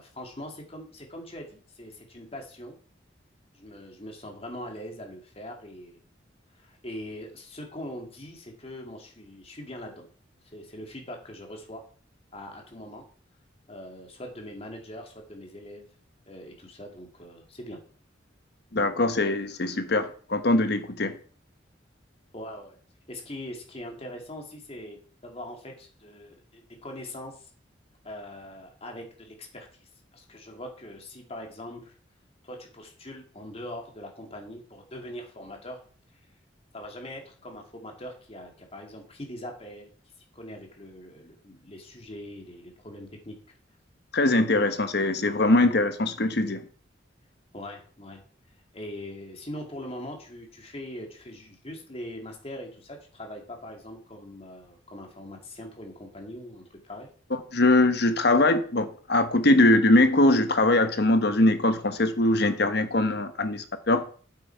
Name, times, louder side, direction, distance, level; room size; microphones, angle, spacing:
voice 1, 0.0-2.7 3.5-6.0 6.5-10.1 10.4-11.8 12.3-13.0 13.7-15.9 16.3-17.8 22.3-22.8 23.1-27.5 28.0-31.9 32.4-35.8 36.7-39.9 40.3-43.4 45.5-45.8 47.5-48.2 48.7-57.1, left 1 dB, 35° left, 2.4 m, -42 dB
voice 2, 18.7-21.1 44.1-46.6 57.5-64.0, left 2 dB, 60° left, 1.1 m, -22 dB
8.7 x 8.0 x 4.6 m
head